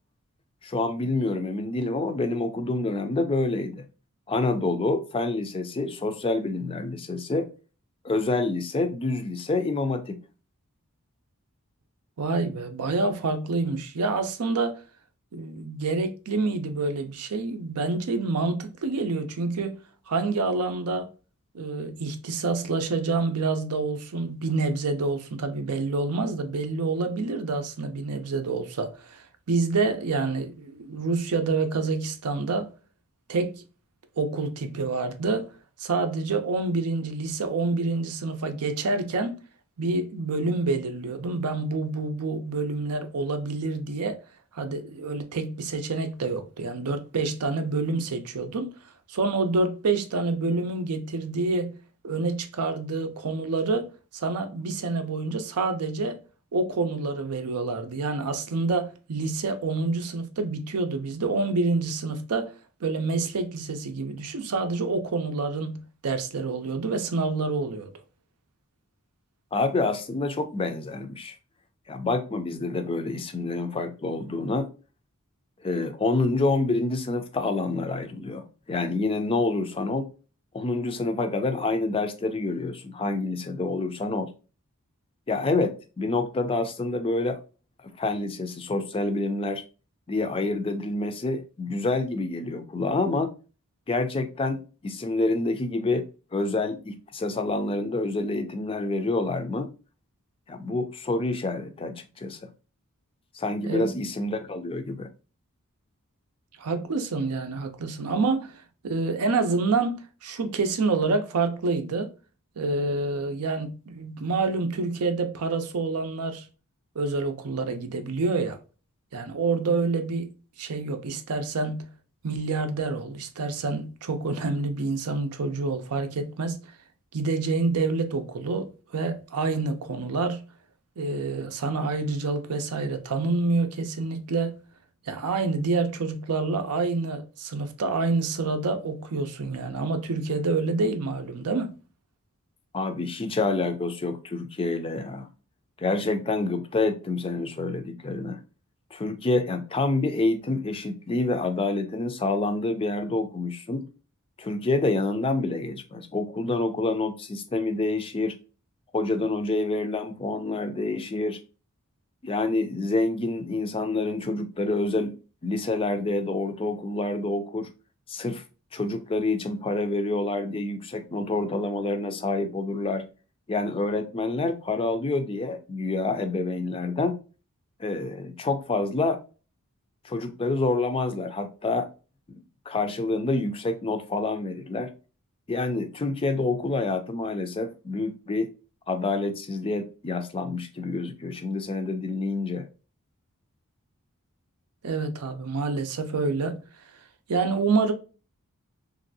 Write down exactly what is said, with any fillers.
Şu an bilmiyorum, emin değilim ama benim okuduğum dönemde böyleydi. Anadolu Fen Lisesi, Sosyal Bilimler Lisesi, Özel Lise, Düz Lise, İmam Hatip. Vay be, bayağı farklıymış. Ya aslında e, gerekli miydi böyle bir şey? Bence mantıklı geliyor. Çünkü hangi alanda e, ihtisaslaşacağım biraz da olsun, bir nebze de olsun, tabii belli olmaz da belli olabilirdi aslında bir nebze de olsa. Bizde yani Rusya'da ve Kazakistan'da tek okul tipi vardı. Sadece on birinci lise on birinci sınıfa geçerken bir bölüm belirliyordum. Ben bu bu bu bölümler olabilir diye, hadi öyle tek bir seçenek de yoktu. Yani dört beş tane bölüm seçiyordun. Sonra o dört beş tane bölümün getirdiği, öne çıkardığı konuları sana bir sene boyunca sadece o konuları veriyorlardı. Yani aslında lise onuncu sınıfta bitiyordu bizde. on birinci sınıfta böyle meslek lisesi gibi düşün. Sadece o konuların dersleri oluyordu ve sınavları oluyordu. Abi aslında çok benzermiş. Ya bakma bizde de böyle isimlerin farklı olduğuna. Ee, onuncu. on birinci sınıfta alanlar ayrılıyor. Yani yine ne olursan ol, onuncu sınıfa kadar aynı dersleri görüyorsun. Hangi lisede olursan ol. Ya evet, bir noktada aslında böyle fen lisesi, sosyal bilimler diye ayırt edilmesi güzel gibi geliyor kulağa ama gerçekten isimlerindeki gibi özel ihtisas alanlarında özel eğitimler veriyorlar mı? Ya bu soru işareti açıkçası. Sanki E, biraz isimde kalıyor gibi. Haklısın, yani haklısın ama e, en azından şu kesin olarak farklıydı. E, Yani malum Türkiye'de parası olanlar özel okullara gidebiliyor ya. Yani orada öyle bir şey yok. İstersen milyarder ol, istersen çok önemli bir insanın çocuğu ol, fark etmez. Gideceğin devlet okulu ve aynı konular, e, sana ayrıcalık vesaire tanınmıyor kesinlikle. Ya aynı diğer çocuklarla aynı sınıfta aynı sırada okuyorsun yani. Ama Türkiye'de öyle değil, malum değil mi? Abi hiç alakası yok Türkiye ile ya. Gerçekten gıpta ettim senin söylediklerine. Türkiye yani tam bir eğitim eşitliği ve adaletinin sağlandığı bir yerde okumuşsun. Türkiye'de yanından bile geçmez. Okuldan okula not sistemi değişir. Hocadan hocaya verilen puanlar değişir. Yani zengin insanların çocukları özel liselerde ya da ortaokullarda okur. Sırf çocukları için para veriyorlar diye yüksek not ortalamalarına sahip olurlar. Yani öğretmenler para alıyor diye güya ebeveynlerden e, çok fazla çocukları zorlamazlar. Hatta karşılığında yüksek not falan verirler. Yani Türkiye'de okul hayatı maalesef büyük bir adaletsizliğe yaslanmış gibi gözüküyor. Şimdi seni de dinleyince. Evet abi, maalesef öyle. Yani umarım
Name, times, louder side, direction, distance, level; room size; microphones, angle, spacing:
voice 1, 0.6-3.8 4.3-7.5 8.0-10.2 69.5-71.4 71.9-74.7 75.6-80.1 80.5-84.3 85.3-87.4 87.8-89.6 90.1-93.3 93.9-96.1 96.3-99.7 100.5-102.5 103.3-105.1 142.7-145.3 145.8-148.4 148.9-153.9 154.4-158.4 158.9-161.4 162.2-165.1 165.4-167.7 168.1-168.4 168.7-173.1 173.5-177.2 177.8-179.2 180.0-181.9 182.3-184.9 185.5-188.5 188.9-192.6, left 2 dB, 25° left, 0.3 m, -27 dB
voice 2, 12.2-14.8 15.3-19.7 20.1-21.1 21.5-32.7 33.3-33.6 34.2-35.5 35.8-39.4 39.8-44.2 44.5-48.7 49.1-51.8 52.0-53.9 54.1-56.2 56.5-62.5 62.8-67.9 103.6-103.9 106.6-112.1 112.6-116.5 117.0-118.6 119.1-120.3 120.6-121.9 122.2-126.7 127.1-130.4 131.0-134.6 135.1-141.7 194.8-196.6 197.3-197.9, right 3 dB, 85° right, 0.5 m, -27 dB
3.1 x 2.6 x 2.6 m
head